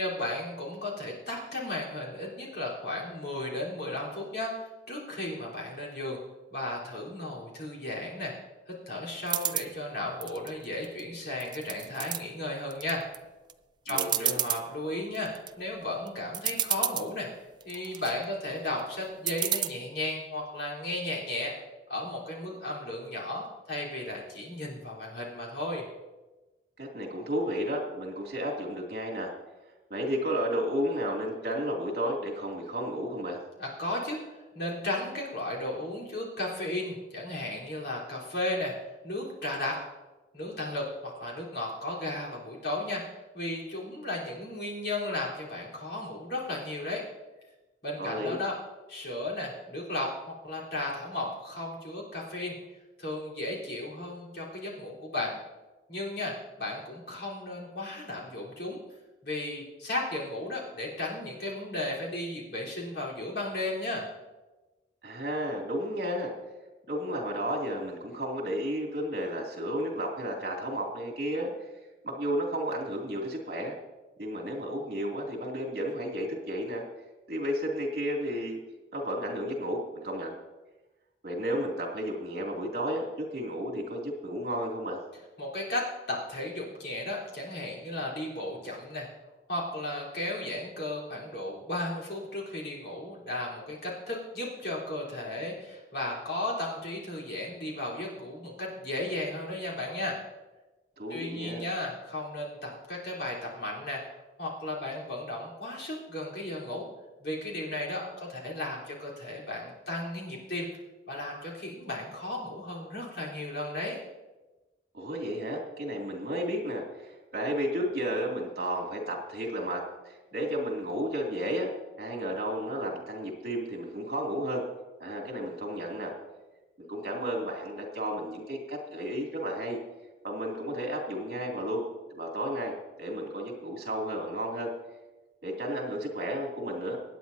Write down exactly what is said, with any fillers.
Bạn cũng có thể tắt cái màn hình ít nhất là khoảng mười đến mười lăm phút nhé, trước khi mà bạn lên giường, và thử ngồi thư giãn nè, hít thở sâu để cho não bộ nó dễ chuyển sang cái trạng thái nghỉ ngơi hơn nha. Trong trường hợp lưu ý nha, nếu vẫn cảm thấy khó ngủ nè, thì bạn có thể đọc sách giấy nó nhẹ nhàng hoặc là nghe nhạc nhẹ ở một cái mức âm lượng nhỏ, thay vì là chỉ nhìn vào màn hình mà thôi. Cách này cũng thú vị đó, mình cũng sẽ áp dụng được ngay nè. Vậy thì có loại đồ uống nào nên tránh vào buổi tối để không bị khó ngủ không bạn? À, có chứ, nên tránh các loại đồ uống chứa caffeine, chẳng hạn như là cà phê nè, nước trà đặc, nước tăng lực hoặc là nước ngọt có ga vào buổi tối nha, vì chúng là những nguyên nhân làm cho bạn khó ngủ rất là nhiều đấy. Bên Có cạnh đó lý, đó, sữa nè, nước lọc hoặc là trà thảo mộc không chứa caffeine thường dễ chịu hơn cho cái giấc ngủ của bạn. Nhưng nha, bạn cũng không nên quá lạm dụng chúng, vì sát giờ ngủ đó, để tránh những cái vấn đề phải đi vệ sinh vào giữa ban đêm nha. à đúng nha. Đúng là hồi đó giờ mình cũng không có để ý vấn đề là sữa uống nước lọc hay là trà thảo mộc này kia á. Mặc dù nó không có ảnh hưởng nhiều tới sức khỏe, nhưng mà nếu mà uống nhiều quá thì ban đêm vẫn phải dậy thức dậy nè. Đi vệ sinh này kia thì nó vẫn ảnh hưởng giấc ngủ, mình công nhận. Vậy nếu mình tập thể dục nhẹ vào buổi tối á, trước khi ngủ thì có giúp ngủ ngon hơn không ạ? Một cái cách tập thể dục nhẹ đó, chẳng hạn như là đi bộ chậm nè, hoặc là kéo giãn cơ khoảng độ ba mươi phút trước khi đi ngủ, là một cái cách thức giúp cho cơ thể và có tâm trí thư giãn đi vào giấc ngủ một cách dễ dàng hơn đó nha bạn nha. Thú Tuy vị nhiên nha. nha, không nên tập các cái bài tập mạnh nè, hoặc là bạn vận động quá sức gần cái giờ ngủ, vì cái điều này đó có thể làm cho cơ thể bạn tăng cái nhịp tim và làm cho khiến bạn khó ngủ hơn rất là nhiều lần đấy. Ủa vậy hả? Cái này mình mới biết nè. Tại vì trước giờ á, mình toàn phải tập thiệt là mệt để cho mình ngủ cho dễ á. Ai ngờ đâu nó làm tăng nhịp tim thì mình cũng khó ngủ hơn. À, cái này mình công nhận nè. Mình cũng cảm ơn bạn đã cho mình những cái cách gợi ý rất là hay, và mình cũng có thể áp dụng ngay vào luôn vào tối nay để mình có giấc ngủ sâu hơn và ngon hơn, để tránh ảnh hưởng sức khỏe của mình nữa.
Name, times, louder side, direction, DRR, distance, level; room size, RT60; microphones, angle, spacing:
voice 1, 0.0-4.5 4.9-6.2 6.5-8.3 8.7-13.0 13.9-15.3 15.6-17.3 17.6-21.5 21.9-25.9 33.6-34.2 34.5-38.7 39.0-39.8 40.3-43.0 43.3-47.0 47.8-48.6 48.9-52.6 53.0-55.4 55.9-58.8 59.2-64.0 85.4-89.1 89.5-100.2 101.1-104.0 104.4-106.9 107.2-110.7 111.1-114.0, left 1 dB, 65° left, -5 dB, 3.8 m, -35 dB
sound 1, 9.3-9.7 10.2-11.0 11.4-12.2 12.7-13.2 13.5-13.6 13.9-14.6 15.1-15.5 16.1-16.2 16.3-17.1 17.6-18.1 19.3-19.7, right 10 dB, 25° right, 0.3 m, -30 dB
voice 2, 13.9-14.4 26.8-29.3 29.9-33.4 48.0-48.4 65.0-66.3 66.9-71.5 72.0-73.8 74.2-76.8 77.3-78.6 78.9-80.3 81.2-85.0 101.0-101.6 114.9-121.7 122.0-124.6 125.0-126.1 126.8-129.8 130.2-131.8 132.1-132.7 133.0-134.7 135.4-137.0, equal, 55° right, -1 dB, 2.6 m, -32 dB
24.5 x 9.2 x 2.8 m, 1.1 s
head